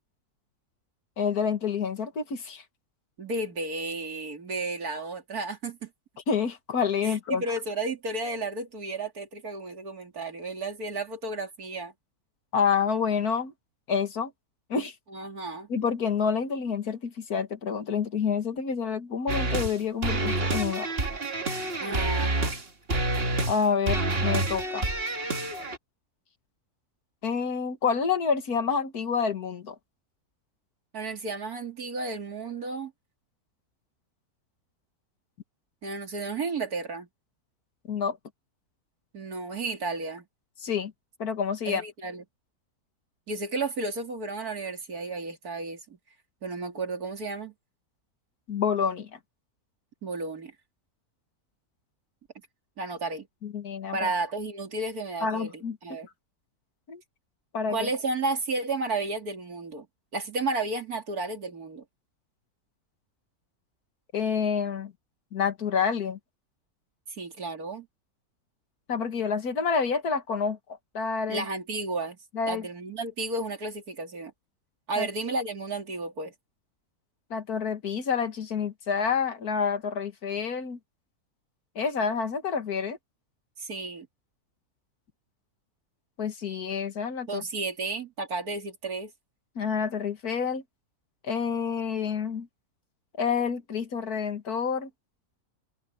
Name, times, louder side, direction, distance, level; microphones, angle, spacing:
voice 1, 1.2-2.6 6.3-7.4 12.5-13.5 13.9-14.3 14.7-14.9 15.7-20.9 23.5-24.8 27.2-29.8 37.9-38.2 40.6-40.9 41.2-41.8 48.5-49.2 53.4-54.1 55.2-55.8 56.9-57.0 57.5-57.9 64.1-64.9 65.3-66.2 68.9-70.6 70.9-71.4 72.3-72.7 75.0-75.1 77.3-80.8 81.8-83.0 86.2-87.4 89.6-90.6 91.2-92.5 93.2-94.9, left 6 dB, 85° left, 2.2 m, -28 dB
voice 2, 3.2-5.9 7.0-11.9 15.1-15.7 21.8-22.5 30.9-32.9 35.8-37.1 39.1-40.2 41.6-42.2 43.3-46.0 46.4-47.5 50.0-50.5 52.8-53.3 53.9-56.1 57.7-59.9 60.1-61.8 67.1-67.9 71.3-72.2 72.5-74.3 74.9-76.3 83.6-84.1 87.3-89.1, right 3 dB, 80° right, 3.3 m, -33 dB
sound 1, 19.3-19.8 20.0-22.6 22.9-23.6 23.9-25.8, right 2 dB, 40° right, 2.0 m, -28 dB
omnidirectional pair, 1.6 m